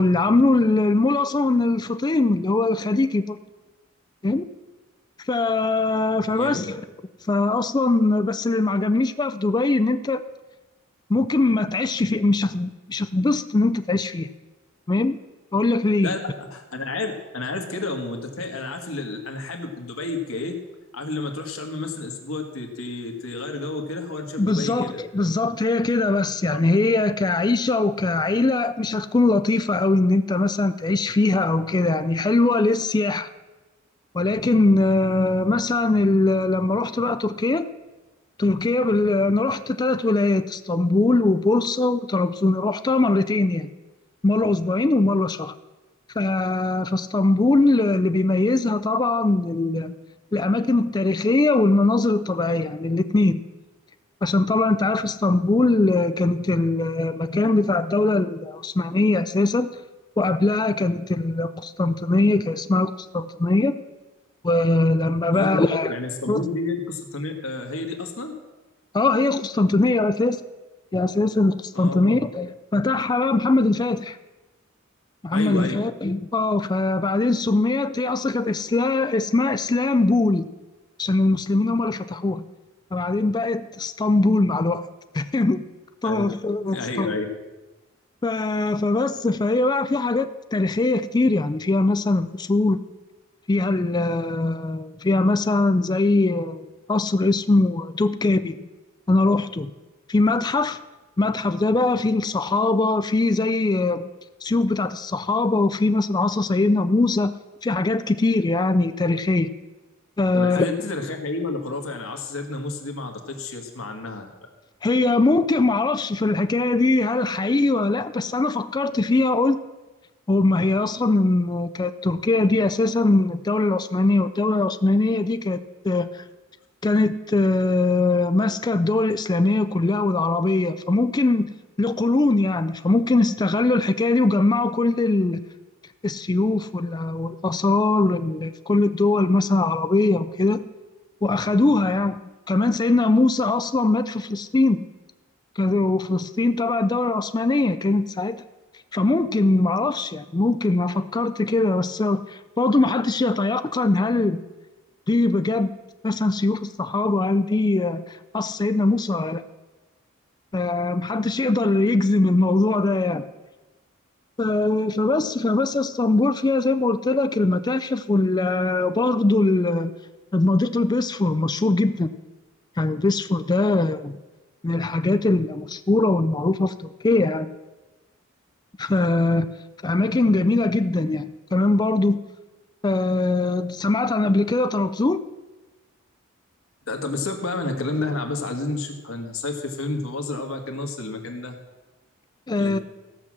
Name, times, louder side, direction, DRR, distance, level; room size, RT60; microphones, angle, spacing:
voice 1, 0.0-3.4 4.2-4.5 5.3-6.8 7.3-10.2 11.1-14.3 14.9-15.2 15.5-16.1 24.4-33.3 34.1-37.7 38.4-43.7 44.2-45.6 46.2-50.0 50.3-53.4 54.2-59.7 60.2-63.7 64.4-65.9 66.3-66.4 68.9-70.4 70.9-74.2 75.2-80.5 81.0-82.4 82.9-84.8 85.1-85.7 86.0-87.1 88.2-92.8 93.5-98.6 99.1-99.7 100.1-100.8 101.2-104.1 104.4-107.3 107.6-109.5 110.2-110.7 114.8-119.6 120.3-126.2 126.8-131.5 131.8-135.4 136.0-140.6 141.2-142.2 142.5-144.8 145.6-148.4 148.9-154.4 155.1-155.7 156.0-159.4 160.5-163.3 164.4-169.9 170.3-172.1 172.8-174.1 174.6-177.5 178.8-179.5 179.8-182.2 182.8-185.2 192.5-192.8, left 2 dB, 20° left, 11 dB, 0.4 m, -21 dB
voice 2, 6.3-6.7 16.0-20.6 20.9-25.3 26.4-26.7 65.3-65.6 65.9-68.4 71.7-72.3 75.3-75.8 86.0-86.3 86.7-87.3 110.3-114.3 186.9-191.5 192.6-192.8, left 3 dB, 85° left, 4 dB, 1.4 m, -30 dB
14.5 x 6.2 x 7.3 m, 1.1 s
head